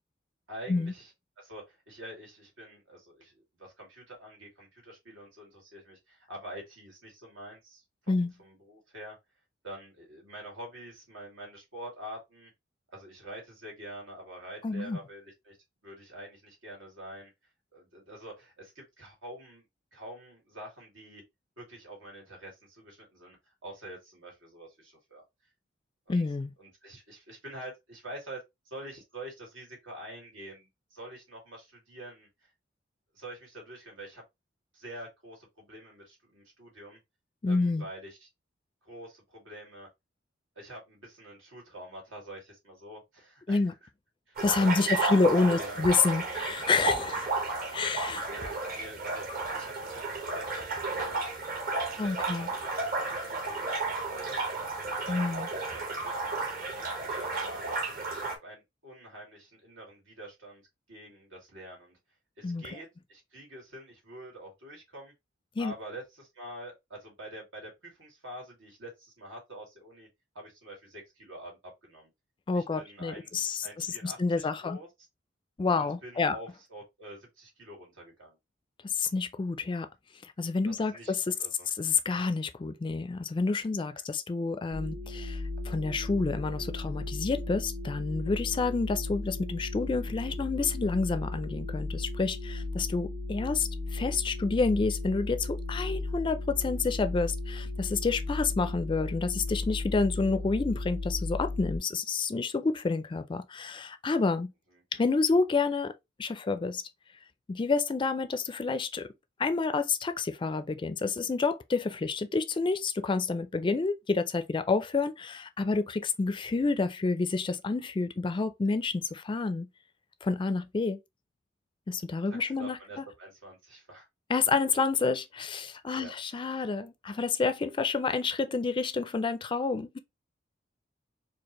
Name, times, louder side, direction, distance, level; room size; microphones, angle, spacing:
voice 1, 0.5-1.1 1.4-9.2 9.6-12.5 12.9-15.6 15.8-17.3 17.7-19.7 19.9-21.2 21.6-23.4 23.6-25.2 26.1-26.3 26.6-32.5 33.1-34.2 34.7-37.0 37.5-38.3 38.8-39.9 40.6-43.6 44.3-45.9 48.3-51.4 51.9-54.4 55.1-57.6 58.1-60.6 60.9-62.0 62.4-65.1 65.6-70.1 70.3-72.1 72.5-74.9 75.7-78.4 80.6-81.7 104.7-104.8 122.3-124.1 125.6-126.1, right 1 dB, 90° right, 2.2 m, -46 dB
voice 2, 14.6-15.0 26.1-26.5 37.4-37.8 43.5-43.7 44.4-47.3 47.7-48.3 52.0-52.5 55.1-55.5 62.4-62.6 65.6-65.7 72.5-74.8 75.6-76.4 78.8-79.9 80.2-81.3 81.8-104.5 104.9-105.9 106.2-106.8 107.5-109.1 109.4-119.7 120.2-121.0 121.9-122.8 124.3-130.0, left 4 dB, 25° left, 0.3 m, -29 dB
sound 1, 44.4-58.4, right 3 dB, 50° right, 1.1 m, -33 dB
sound 2, 84.7-101.8, left 2 dB, 65° right, 1.6 m, -35 dB
4.4 x 2.4 x 2.9 m
head